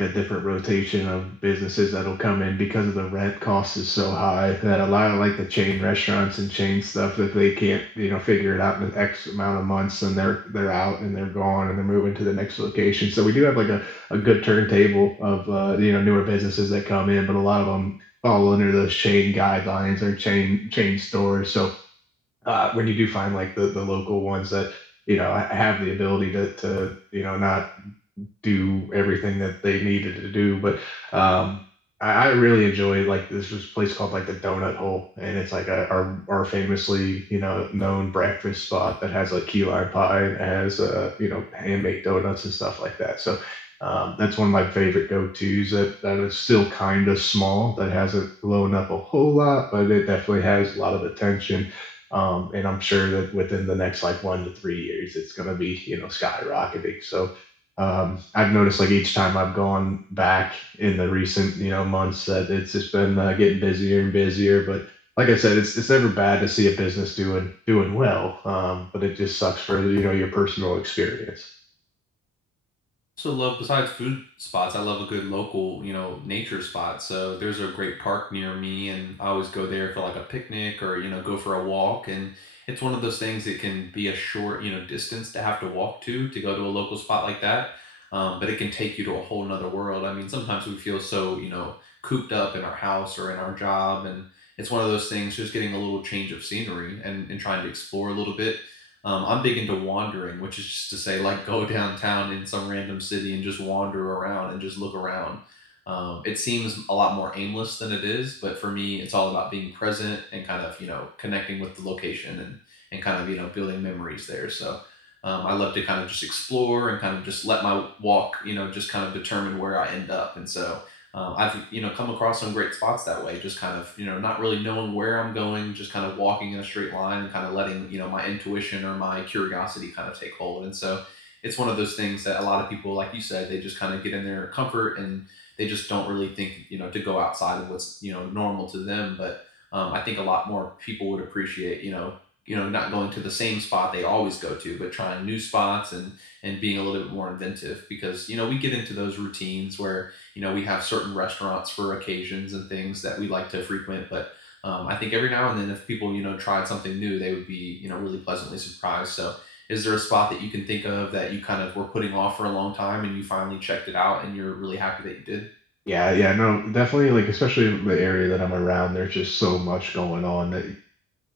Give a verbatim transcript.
a different rotation of businesses that'll come in because of the rent cost is so high that a lot of like the chain restaurants and chain stuff that they can't, you know, figure it out in X amount of months, and they're they're out and they're gone and they're moving to the next location. So we do have like a, a good turntable of uh, you know, newer businesses that come in, but a lot of them fall under those chain guidelines or chain chain stores. So uh, when you do find like the, the local ones that, you know, have the ability to, to you know, not do everything that they needed to do, but um I, I really enjoyed, like, this was a place called like the Donut Hole, and it's like a, our our famously, you know, known breakfast spot that has like key lime pie and has uh you know, handmade donuts and stuff like that. So um that's one of my favorite go-tos that that is still kind of small, that hasn't blown up a whole lot, but it definitely has a lot of attention. Um and I'm sure that within the next like one to three years it's going to be, you know, skyrocketing. So um, I've noticed like each time I've gone back in the recent, you know, months that it's just been uh, getting busier and busier. But like I said, it's it's never bad to see a business doing doing well, um, but it just sucks for, you know, your personal experience. So love, besides food spots, I love a good local, you know, nature spot. So there's a great park near me, and I always go there for like a picnic or, you know, go for a walk. And it's one of those things that can be a short, you know, distance to have to walk to to go to a local spot like that. Um, but it can take you to a whole nother world. I mean, sometimes we feel so, you know, cooped up in our house or in our job, and it's one of those things, just getting a little change of scenery and, and trying to explore a little bit. um, I'm big into wandering, which is just to say, like, go downtown in some random city and just wander around and just look around. Um, it seems a lot more aimless than it is, but for me, it's all about being present and kind of, you know, connecting with the location and, and kind of, you know, building memories there. So um, I love to kind of just explore and kind of just let my walk, you know, just kind of determine where I end up. And so um, I've, you know, come across some great spots that way, just kind of, you know, not really knowing where I'm going, just kind of walking in a straight line and kind of letting, you know, my intuition or my curiosity kind of take hold. And so it's one of those things that a lot of people, like you said, they just kind of get in their comfort and they just don't really think, you know, to go outside of what's, you know, normal to them. But um, I think a lot more people would appreciate, you know, you know, not going to the same spot they always go to, but trying new spots and and being a little bit more inventive, because, you know, we get into those routines where, you know, we have certain restaurants for occasions and things that we like to frequent. But um, I think every now and then, if people, you know, tried something new, they would be, you know, really pleasantly surprised. So is there a spot that you can think of that you kind of were putting off for a long time and you finally checked it out and you're really happy that you did? Yeah, yeah, no, definitely. Like, especially in the area that I'm around, there's just so much going on that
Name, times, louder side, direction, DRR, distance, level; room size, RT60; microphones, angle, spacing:
voice 1, 0.0-17.9 18.2-21.7 22.4-24.8 25.1-27.9 28.2-31.6 32.0-57.4 57.8-64.8 65.2-71.5 165.9-170.7, left 1 dB, 5° left, -3 dB, 0.4 m, -22 dB
voice 2, 73.2-94.2 94.6-105.4 105.9-112.5 112.9-114.8 115.2-139.3 139.7-142.1 142.5-165.5, left 2 dB, 30° left, 0 dB, 0.9 m, -28 dB
2.5 x 2.1 x 3.1 m, 0.43 s
cardioid pair, 90°, 30 cm